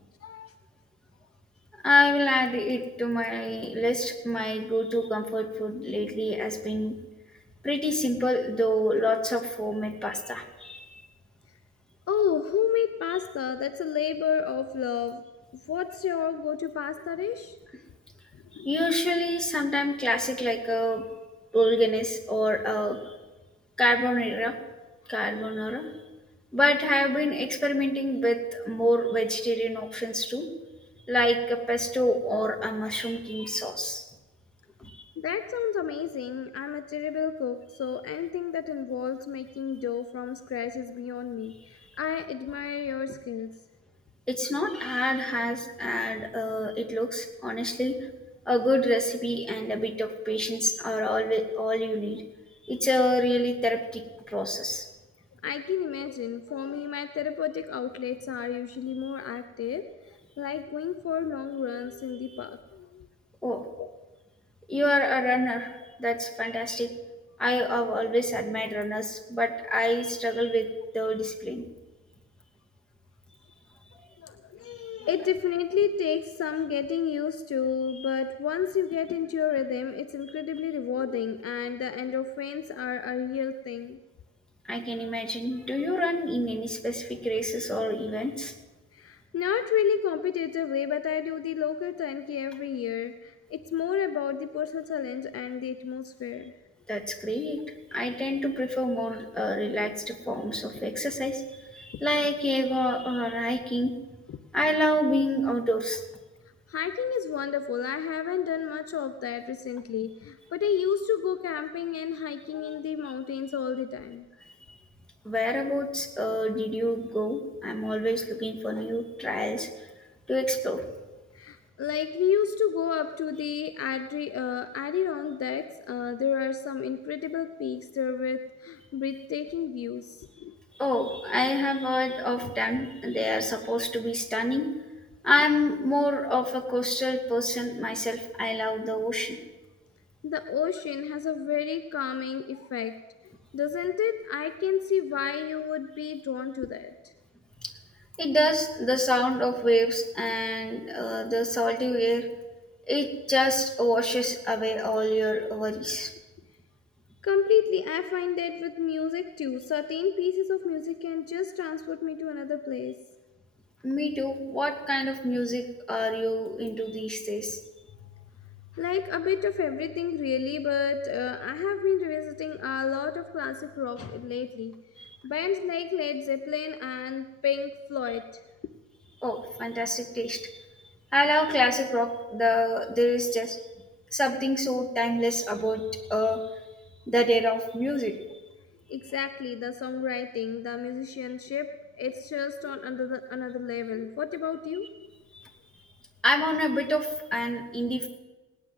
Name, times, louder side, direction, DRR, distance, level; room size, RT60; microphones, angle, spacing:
voice 1, 0.2-0.5 12.1-15.2 15.7-17.6 18.5-18.7 35.2-43.5 45.3-45.4 55.4-59.9 60.4-63.1 63.8-63.9 74.2-84.0 88.9-96.5 104.3-104.4 106.7-114.3 121.3-130.5 132.4-132.5 140.2-142.9 143.2-147.1 157.2-163.0 168.7-174.7 175.2-178.2 188.9-191.7 192.0-194.9, left 8 dB, 50° left, 10 dB, 0.8 m, -30 dB
voice 2, 1.8-7.0 7.6-11.0 18.5-21.0 21.5-23.1 23.8-24.5 25.1-25.9 26.5-30.5 31.1-34.1 34.8-35.0 44.3-47.9 48.5-52.2 52.6-54.9 63.4-63.7 64.7-66.9 67.4-70.7 70.9-71.6 84.7-88.5 96.9-97.6 97.9-103.9 104.5-106.0 114.7-114.8 115.2-119.7 120.3-120.8 130.7-134.7 135.2-139.4 148.2-152.3 152.9-156.1 163.8-167.6 175.0-175.2 179.2-180.6 181.1-183.6 184.1-186.4 187.1-188.1 195.3-195.4 196.2-198.1, left 1 dB, 5° left, 2 dB, 2.5 m, -27 dB
18.0 x 10.0 x 7.8 m, 1.2 s
cardioid pair, 90°, 30 cm